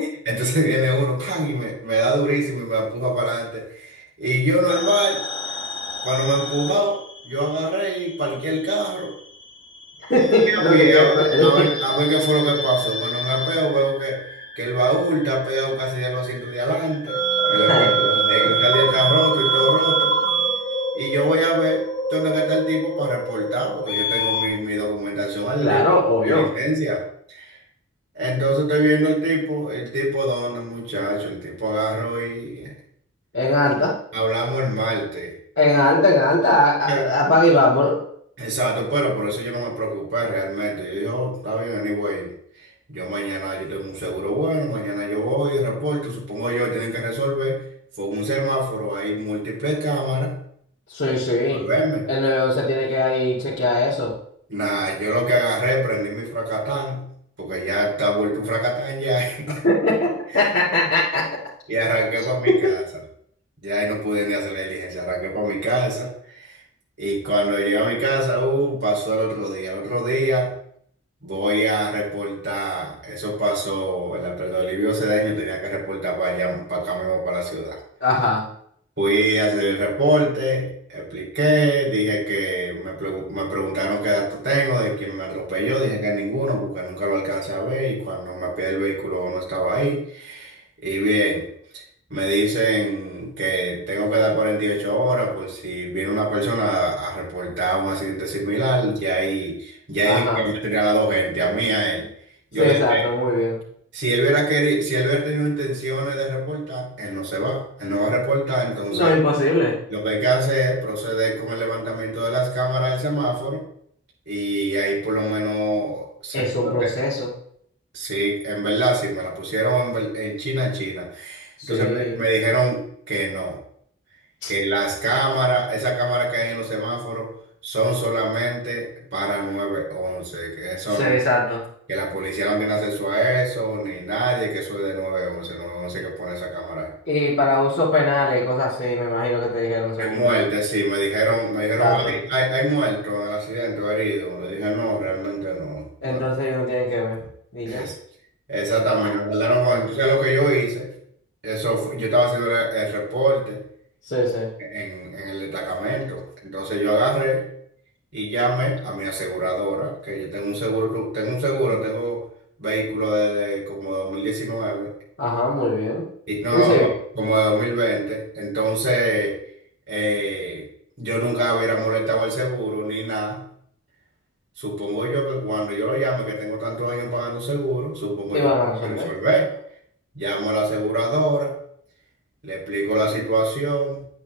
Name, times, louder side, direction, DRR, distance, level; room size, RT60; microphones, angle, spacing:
voice 1, 0.0-5.2 6.0-7.0 7.2-9.1 10.4-14.2 14.6-17.2 17.4-18.0 18.3-20.2 20.9-21.8 22.1-25.8 26.2-27.0 27.3-27.6 28.1-32.7 34.1-35.3 36.8-37.2 38.4-42.3 42.9-47.6 48.0-50.4 51.5-52.1 54.5-57.1 57.4-59.6 60.4-60.5 61.7-62.8 63.6-66.6 67.0-70.5 71.2-77.8 79.0-90.5 90.8-91.5 92.1-102.1 102.5-103.0 103.9-109.1 109.9-113.6 114.3-116.9 117.9-123.6 124.5-127.3 127.6-131.2 131.9-136.9 140.0-146.2 147.2-147.3 147.7-147.9 148.5-150.9 151.4-153.6 154.6-157.4 158.1-162.2 162.6-164.9 166.3-166.9 167.2-169.3 169.9-170.6 171.0-173.4 174.6-178.5 178.8-179.6 180.2-181.5 182.4-184.1, right 1 dB, 60° right, -6 dB, 3.5 m, -23 dB
sound 1, 4.7-7.5 7.8-9.0 10.2-24.5, right 3 dB, 25° left, 1.2 m, -25 dB
voice 2, 10.1-11.0 11.3-11.7 17.7-18.5 25.6-26.5 33.3-33.9 35.6-38.0 50.9-51.6 52.1-54.1 59.6-61.3 62.5-62.6 78.0-78.5 100.0-100.4 102.6-103.6 108.9-109.8 116.3-117.3 121.6-122.2 124.4-124.5 130.9-131.6 137.1-140.3 141.8-142.1 146.0-147.2 147.5-147.8 154.1-154.5 165.2-166.0 166.5-166.9 178.3-179.1, left 1 dB, 60° left, -7 dB, 2.6 m, -20 dB
9.4 x 8.5 x 3.5 m, 0.64 s
head